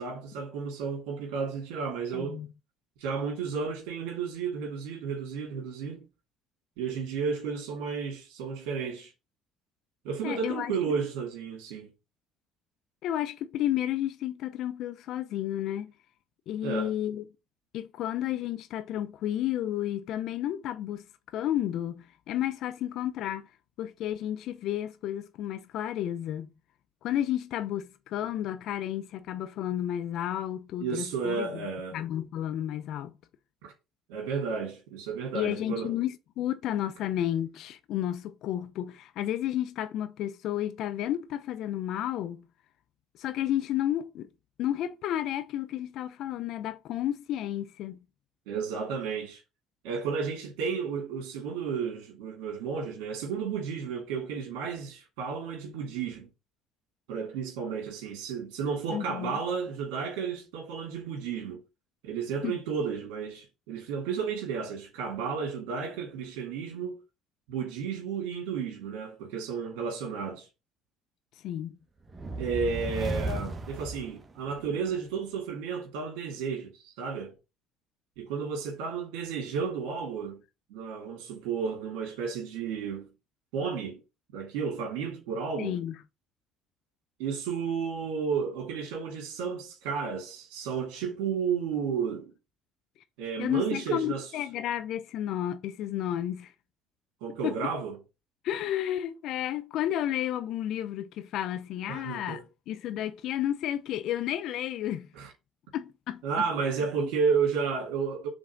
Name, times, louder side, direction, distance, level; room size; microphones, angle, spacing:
voice 1, 0.0-2.4 3.0-6.1 6.8-9.1 10.0-11.9 16.6-16.9 30.8-32.0 33.6-33.7 34.1-35.9 48.5-49.4 49.8-56.3 57.1-61.6 62.0-67.0 67.5-70.5 72.4-77.3 78.2-80.4 80.7-83.1 83.5-84.0 84.3-85.8 87.2-92.3 93.2-94.3 97.2-98.0 101.9-102.4 105.1-105.3 106.2-108.3, right 6 dB, 80° right, 2.2 m, -32 dB
voice 2, 2.1-2.5 10.2-10.7 13.0-15.9 16.5-17.2 17.7-21.0 21.3-23.5 23.8-26.5 27.0-31.7 31.9-33.1 35.3-42.4 43.2-44.3 44.6-48.0 58.9-59.3 62.4-62.6 71.4-71.8 85.6-86.0 93.4-96.5 97.4-97.6 98.4-105.1 105.7-106.2 107.0-107.1, left 11 dB, 70° left, 0.6 m, -32 dB
sound 1, 72.1-74.8, right 2 dB, 30° right, 1.3 m, -35 dB
5.3 x 3.7 x 5.8 m
supercardioid pair, 85°, 0 cm